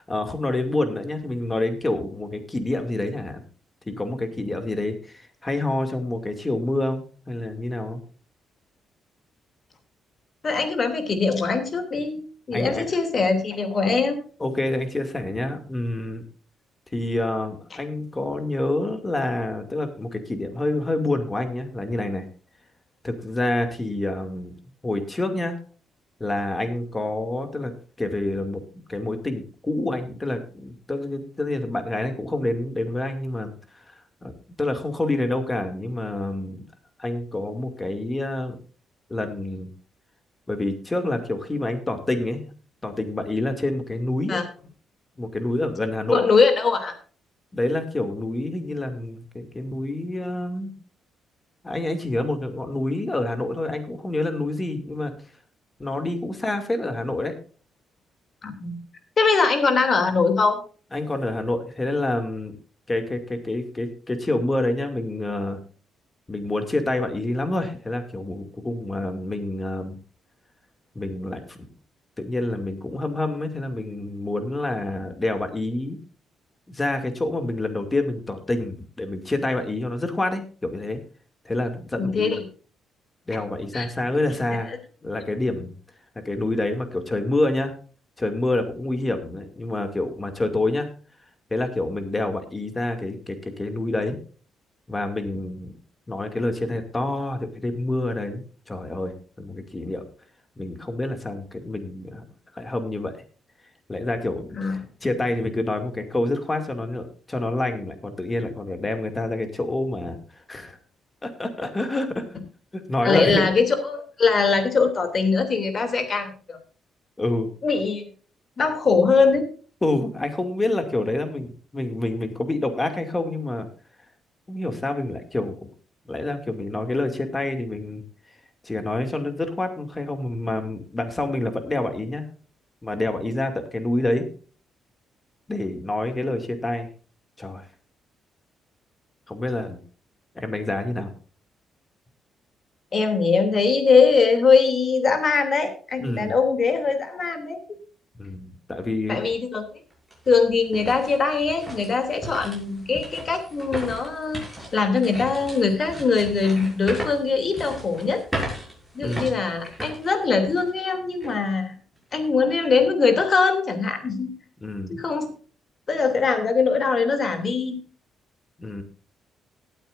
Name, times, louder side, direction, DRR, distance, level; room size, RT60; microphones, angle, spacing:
voice 1, 0.0-3.4 3.9-8.0 12.5-12.9 14.4-16.2 16.9-22.3 23.0-24.6 24.8-25.6 26.2-34.3 34.6-36.6 37.0-38.6 39.1-39.7 40.5-42.5 42.8-44.4 45.2-46.2 47.5-50.7 51.6-55.2 55.8-57.3 60.9-62.6 62.9-65.6 66.3-70.0 70.9-71.6 72.2-76.0 76.7-81.0 81.4-82.4 83.3-84.8 85.0-85.7 86.2-87.7 88.2-90.9 91.5-94.2 94.9-95.8 96.1-100.0 100.6-102.2 102.5-103.2 103.9-110.2 110.5-110.8 111.2-112.4 112.7-113.5 117.2-117.5 119.8-123.7 124.5-125.7 126.1-128.0 128.6-132.3 132.8-134.3 135.5-136.9 137.4-137.7 139.3-139.8 140.3-141.1 146.0-146.4 148.2-149.2 159.0-159.4 164.6-165.0 168.6-168.8, left 2 dB, 20° left, 6 dB, 2.5 m, -27 dB
voice 2, 10.4-12.2 12.5-14.2 44.3-44.4 46.1-46.9 58.4-58.8 59.2-60.6 82.0-82.4 83.7-83.9 104.5-104.8 113.0-116.6 117.6-118.1 118.6-119.4 142.9-147.6 149.1-149.6 150.3-154.4 154.7-158.2 158.9-161.7 162.1-164.3 164.9-165.3 165.9-167.8, left 4 dB, 40° left, 6 dB, 2.9 m, -21 dB
sound 1, 149.3-149.4 149.9-160.8 161.2-161.3 161.9-162.3, equal, ahead, 7.0 m, -36 dB
18.5 x 9.0 x 2.6 m, 0.39 s
cardioid pair, 90°, 0 cm